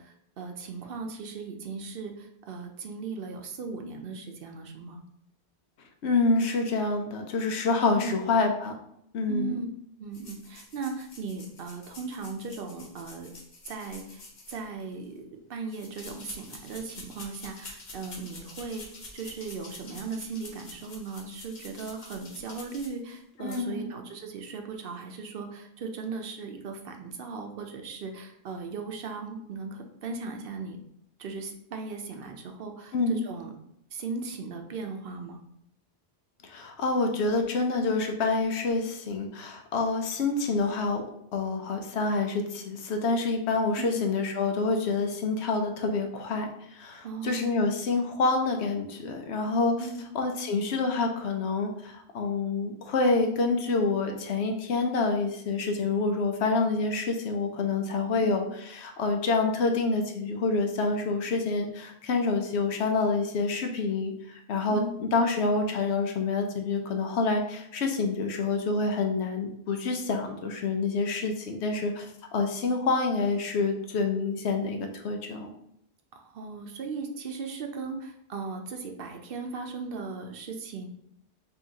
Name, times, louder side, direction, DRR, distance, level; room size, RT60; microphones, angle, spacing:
voice 1, 0.0-5.0 8.0-8.2 9.3-9.7 10.0-13.3 13.7-14.2 14.5-18.8 19.1-30.8 31.2-33.5 33.9-35.4 43.8-44.0 47.0-47.7 49.8-50.1 58.1-58.3 64.7-64.9 76.1-80.9, right 4 dB, 65° right, 4 dB, 0.8 m, -37 dB
voice 2, 6.0-8.8 9.1-9.6 23.4-23.9 32.9-33.2 36.4-41.0 41.3-49.9 50.1-72.1 72.3-75.5, left 3 dB, 80° left, 3 dB, 1.0 m, -27 dB
sound 1, 10.1-15.0 15.7-23.2 23.5-23.6, left 2 dB, 45° left, 1.0 m, -47 dB
5.6 x 2.7 x 2.8 m, 0.74 s
omnidirectional pair, 1.1 m